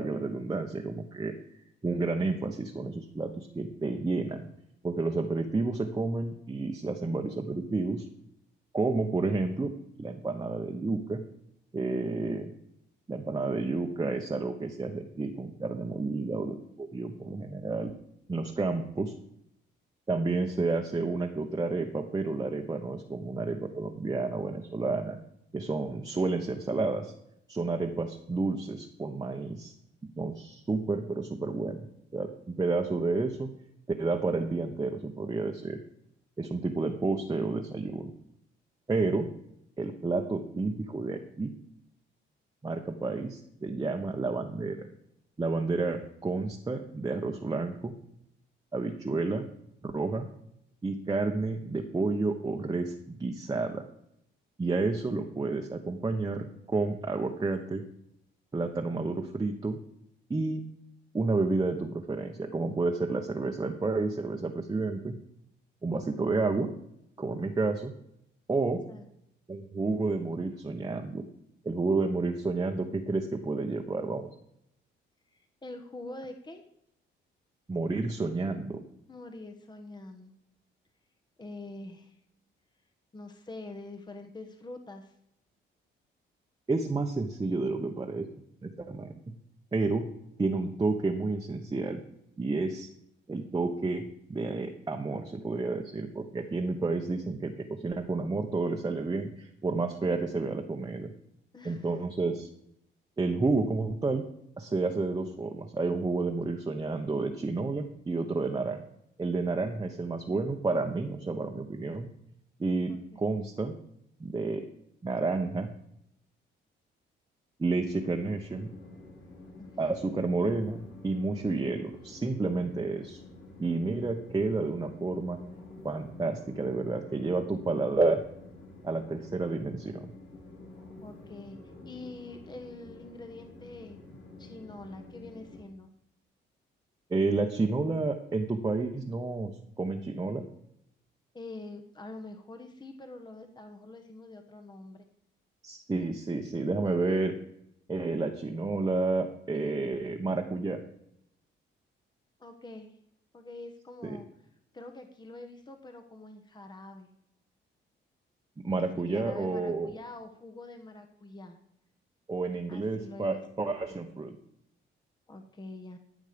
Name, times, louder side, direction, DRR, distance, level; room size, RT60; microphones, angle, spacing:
voice 1, 0.0-1.3 1.8-4.5 4.8-8.0 8.7-9.7 10.0-11.2 11.7-12.5 13.1-17.9 18.3-19.1 20.1-25.2 25.5-27.1 27.5-29.7 30.2-31.9 32.1-33.5 34.0-35.8 36.4-38.1 38.9-39.3 39.8-41.5 42.6-44.9 45.4-47.9 48.7-49.4 49.8-50.3 50.8-53.9 54.6-57.8 58.5-59.8 60.3-60.6 61.1-65.1 65.8-66.7 67.2-67.9 68.5-68.8 69.5-71.2 71.6-74.3 77.7-78.8 86.7-88.3 88.6-89.2 89.7-90.1 90.4-92.0 92.4-92.9 93.3-101.1 101.6-102.5 103.2-104.2 104.6-108.8 109.2-112.1 112.6-113.8 114.2-114.7 115.0-115.7 117.6-118.7 119.8-120.8 121.0-123.2 123.6-125.4 125.8-128.2 128.8-130.1 137.1-139.5 139.8-140.4 145.6-147.3 147.9-150.8 154.0-154.2 158.6-159.9 162.3-164.4, right 3 dB, 20° right, 3 dB, 1.0 m, -30 dB
voice 2, 75.3-76.6 79.1-80.3 81.4-82.2 83.1-85.1 100.0-100.2 101.5-102.0 112.9-113.2 119.6-119.9 131.0-134.0 134.4-135.9 141.3-145.0 152.4-153.0 153.3-154.3 154.7-157.1 158.8-161.6 162.7-163.4 165.3-166.0, left 2 dB, 20° left, 6 dB, 1.2 m, -45 dB
Train, 117.8-135.6, left 2 dB, 75° left, 4.0 m, -49 dB
13.5 x 6.4 x 5.2 m, 0.76 s
cardioid pair, 90°, 20 cm